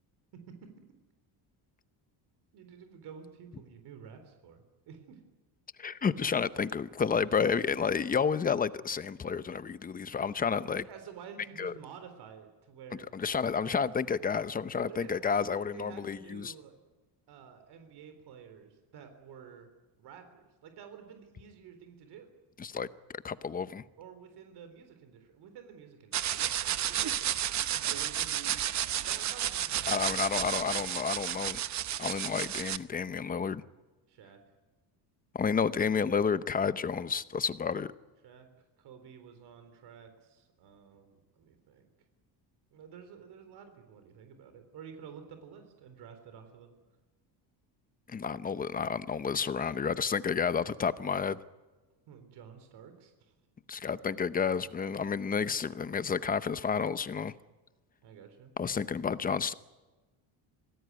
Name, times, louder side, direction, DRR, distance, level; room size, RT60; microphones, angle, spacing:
voice 1, 0.3-0.7 2.5-5.2 10.8-13.1 14.7-16.8 17.3-19.7 20.0-22.3 24.0-27.4 27.7-28.7 29.0-30.9 34.1-34.4 38.2-38.5 38.8-41.9 42.7-46.8 52.1-53.3 58.0-58.5, right 7 dB, 65° right, 7 dB, 3.8 m, -50 dB
voice 2, 5.8-10.9 11.6-11.7 13.1-16.5 22.6-22.9 23.2-23.8 29.9-31.6 32.0-33.6 35.3-37.9 48.1-51.4 53.7-57.3 58.6-59.5, left 6 dB, 20° left, 14 dB, 0.8 m, -30 dB
sound 1, 26.1-32.8, right 11 dB, 40° right, 0.9 m, -32 dB
26.0 x 18.5 x 9.5 m, 1.2 s
cardioid pair, 145°, 43 cm